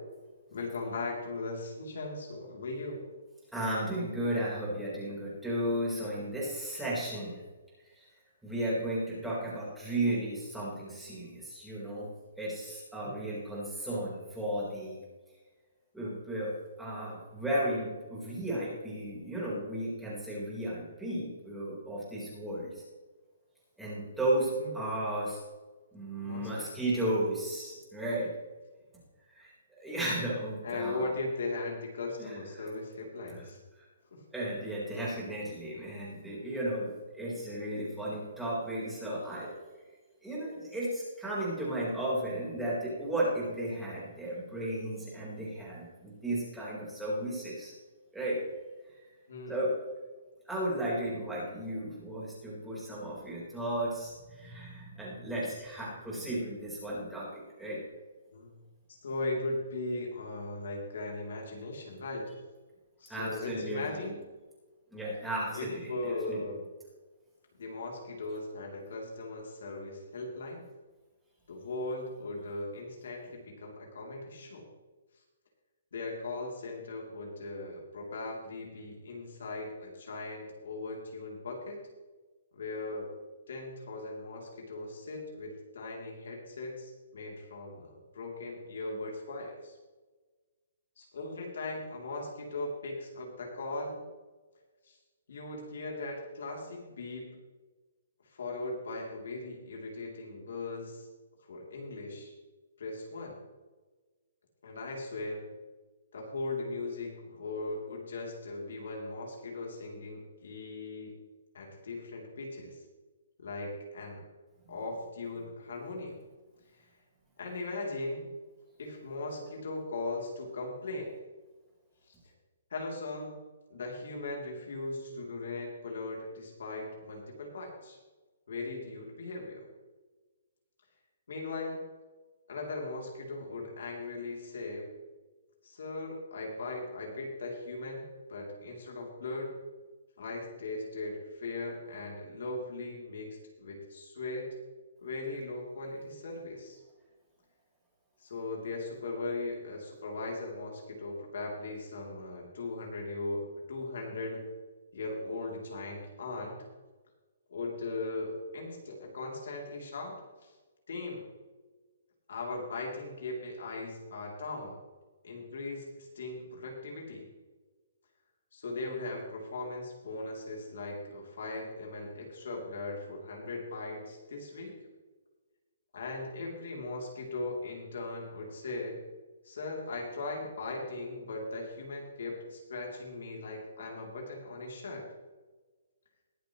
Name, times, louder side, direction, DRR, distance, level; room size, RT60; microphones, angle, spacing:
voice 1, 0.5-3.0 13.0-13.1 24.6-24.8 26.2-26.7 30.6-33.6 34.1-34.2 49.3-49.5 58.3-58.6 59.0-62.4 63.0-64.2 65.5-66.6 67.6-70.6 71.5-74.7 75.9-81.8 82.5-83.1 83.5-89.8 91.0-94.0 94.9-95.0 95.3-97.3 98.3-101.1 101.5-102.3 102.8-103.4 104.6-105.5 106.1-111.1 111.5-112.8 113.4-114.2 114.7-116.2 117.4-118.3 118.8-121.2 122.7-123.4 123.7-128.0 128.5-129.7 131.3-131.8 132.5-134.9 135.6-139.6 140.2-144.6 145.0-146.8 148.2-154.5 154.9-156.7 157.5-160.2 160.4-160.5 160.9-161.2 162.3-164.7 165.2-167.3 168.5-174.8 175.9-179.0 179.4-185.0, left 2 dB, 65° left, 0 dB, 3.2 m, -38 dB
voice 2, 3.5-7.4 8.0-8.1 8.4-12.1 12.4-15.0 15.9-16.5 16.8-22.7 23.8-25.4 25.9-28.3 29.3-29.5 29.8-31.1 32.2-32.6 33.3-33.5 33.8-33.9 34.3-39.5 40.2-47.7 48.1-48.4 49.5-49.7 50.5-57.8 63.1-64.1 64.9-66.4 114.6-114.7, right 1 dB, ahead, -8 dB, 4.2 m, -34 dB
21.5 x 7.6 x 3.2 m, 1.3 s
hypercardioid pair, 175°, 0 cm